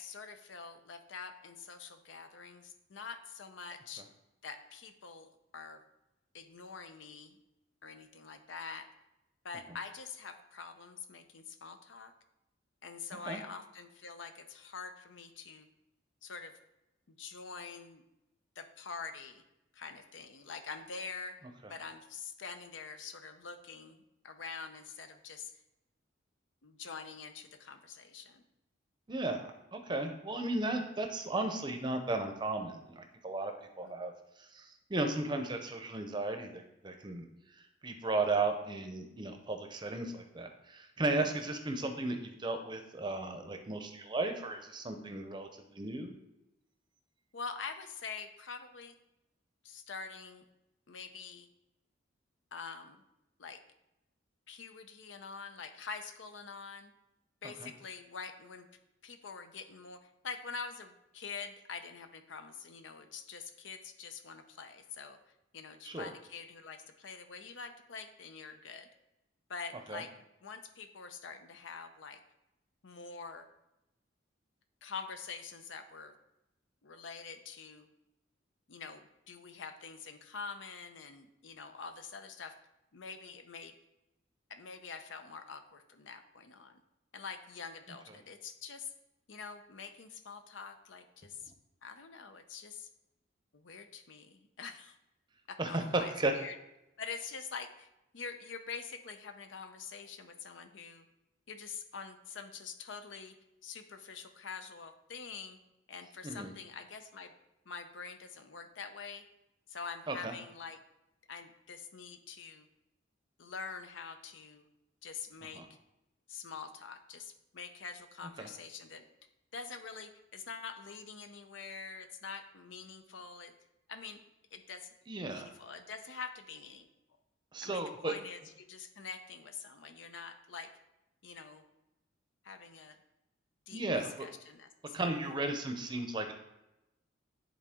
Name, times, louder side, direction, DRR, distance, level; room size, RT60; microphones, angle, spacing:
voice 1, 0.0-4.0 4.4-5.8 6.3-7.4 7.8-8.9 9.4-12.1 12.8-15.7 16.2-16.5 17.1-18.1 18.6-19.4 19.7-25.5 26.6-28.4 33.8-34.0 41.2-41.4 47.3-48.9 49.6-50.4 50.9-51.5 52.5-53.0 53.4-53.6 54.5-56.9 57.4-58.7 59.0-65.2 65.5-68.9 69.5-70.1 70.4-72.2 72.8-73.5 74.8-76.1 76.8-77.9 78.7-82.6 82.9-83.8 84.5-86.8 87.1-88.9 89.3-91.5 91.8-92.9 93.5-95.0 95.5-96.6 97.0-97.9 98.1-101.0 101.5-103.4 103.6-105.6 105.9-107.3 107.7-109.2 109.7-110.8 111.3-112.7 113.4-114.6 115.0-115.6 116.3-119.0 119.5-123.5 123.9-124.2 124.5-124.9 125.3-126.9 127.6-128.4 128.7-130.7 131.2-131.6 132.4-133.0 133.7-135.0, left 5 dB, 80° left, 8 dB, 0.6 m, -45 dB
voice 2, 29.1-34.1 34.5-37.3 37.8-46.1 57.6-57.7 65.9-66.1 69.9-70.0 95.6-96.3 106.2-106.5 110.1-110.3 115.6-115.7 118.4-118.5 125.1-125.5 127.5-128.1 133.7-134.3 134.9-136.3, right 2 dB, 25° right, 6 dB, 0.6 m, -35 dB
10.0 x 3.9 x 3.6 m, 0.91 s
head